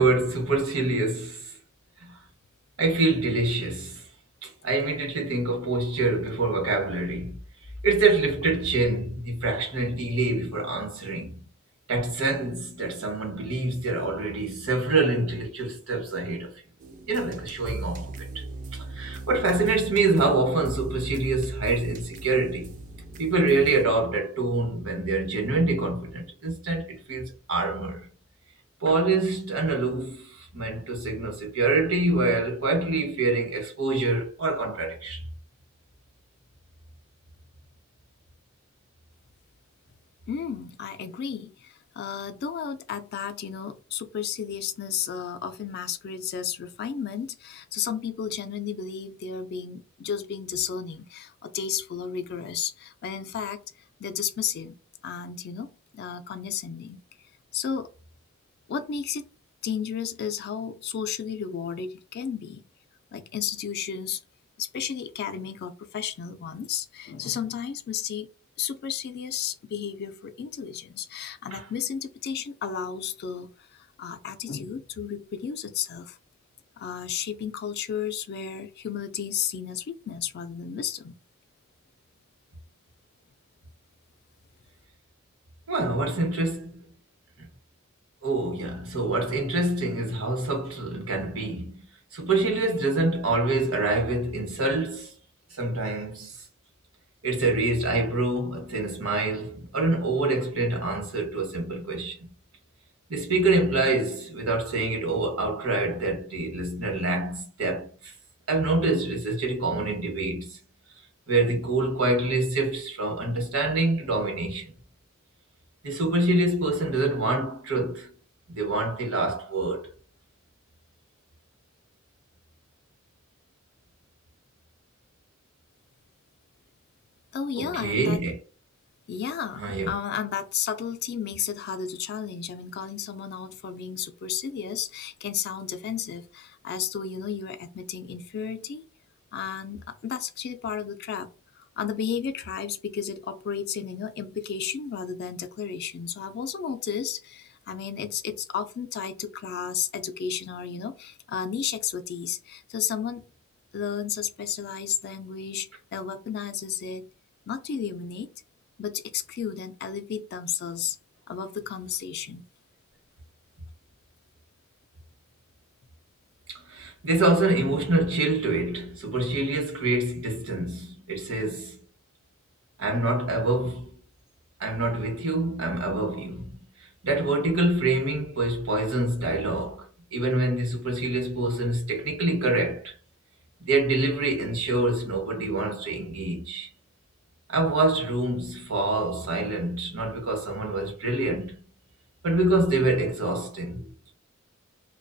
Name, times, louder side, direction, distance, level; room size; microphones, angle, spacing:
voice 1, 0.0-1.6 2.0-2.1 2.8-4.0 4.4-7.4 7.8-11.4 11.9-16.5 17.1-18.1 18.8-22.7 23.2-28.1 28.8-35.2 71.5-71.6 85.7-86.8 87.4-87.5 88.2-91.8 92.1-95.1 95.5-96.4 97.2-102.3 103.1-108.1 108.5-110.6 111.3-114.7 115.8-118.1 118.5-119.9 127.6-128.3 129.6-129.9 166.5-171.8 172.8-174.0 174.6-176.5 177.0-179.9 180.1-182.9 183.6-186.7 187.5-191.5 192.2-193.9, right 2 dB, 85° right, 1.1 m, -26 dB
sound 1, 16.8-23.9, right 2 dB, 40° right, 0.3 m, -38 dB
voice 2, 40.3-53.6 54.0-54.8 55.0-57.0 57.5-57.9 58.7-59.3 59.6-62.6 63.1-64.2 64.6-68.3 68.6-76.2 76.8-81.1 127.3-128.2 129.1-138.8 139.3-141.3 141.6-153.3 153.7-157.1 157.5-158.3 158.8-161.0 161.3-162.5, left 8 dB, 50° left, 0.3 m, -33 dB
2.3 x 2.2 x 2.5 m
head